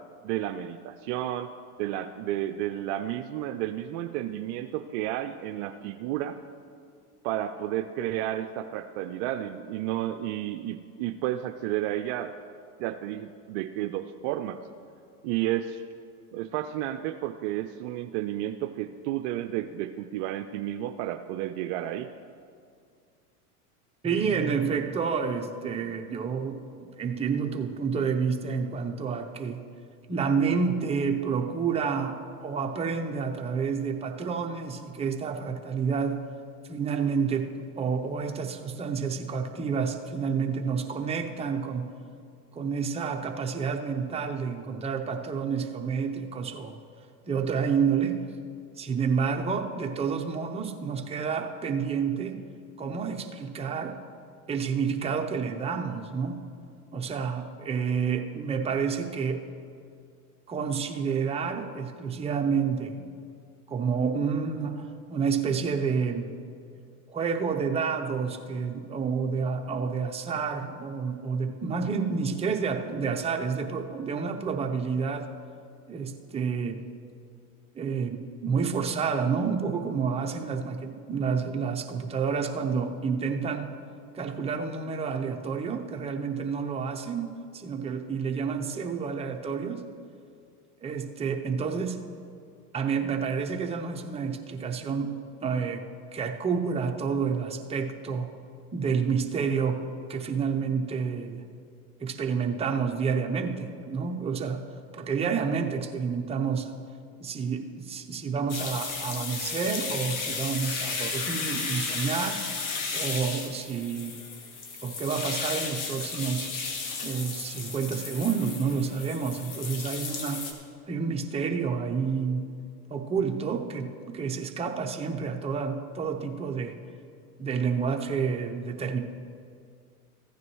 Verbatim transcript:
de la meditación, de la, de, de la misma, del mismo entendimiento que hay en la figura para poder crear esta fractalidad y, y, no, y, y, y puedes acceder a ella, ya te dije, de qué dos formas. Y es, es fascinante porque es un entendimiento que tú debes de, de cultivar en ti mismo para poder llegar ahí. Sí, en efecto, este, yo entiendo tu punto de vista en cuanto a que la mente procura o aprende a través de patrones y que esta fractalidad finalmente, o, o estas sustancias psicoactivas finalmente nos conectan con, con esa capacidad mental de encontrar patrones geométricos o de otra índole. Sin embargo, de todos modos, nos queda pendiente cómo explicar el significado que le damos, ¿no? O sea, eh, me parece que considerar exclusivamente como un, una especie de juego de dados que, o, de, o de azar, o, o de, más bien ni siquiera es de, de azar, es de, de una probabilidad este, eh, muy forzada, ¿no? Un poco como hacen las, las, las computadoras cuando intentan calcular un número aleatorio, que realmente no lo hacen, sino que y le llaman pseudo aleatorios. Este, entonces, a mí me parece que esa no es una explicación eh, que cubra todo el aspecto del misterio que finalmente experimentamos diariamente, ¿no? O sea, porque diariamente experimentamos si, si, si vamos a amanecer o si vamos a dormir y soñar o, si, o qué va a pasar en los próximos eh, cincuenta segundos, no lo sabemos. Entonces hay, una, hay un misterio ahí oculto que, que se escapa siempre a toda, todo tipo de, de lenguaje determinado.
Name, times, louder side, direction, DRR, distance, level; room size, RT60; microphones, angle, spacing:
voice 1, 0.2-1.5 1.8-6.4 7.2-12.3 12.8-14.6 15.2-15.8 16.3-22.1, right 13 dB, 50° right, 8 dB, 0.5 m, -32 dB
voice 2, 24.0-29.6 30.1-36.2 36.7-41.9 42.5-46.8 47.3-48.2 48.8-52.4 52.8-54.0 54.5-56.4 56.9-59.4 60.5-63.0 63.7-66.3 67.1-75.3 75.9-76.8 77.7-83.7 84.1-89.8 90.8-92.0 92.7-95.8 96.1-98.3 98.7-99.8 100.1-101.4 102.0-104.6 104.9-106.7 107.2-112.4 112.9-114.1 114.8-116.5 117.0-120.5 120.9-122.4 122.9-126.7 127.4-129.0, right 6 dB, 15° right, 3 dB, 0.7 m, -29 dB
sound 1, 108.5-120.5, left 4 dB, 45° left, 1.5 m, -34 dB
14.5 x 9.5 x 3.1 m, 2.3 s
hypercardioid pair, 110°, 46 cm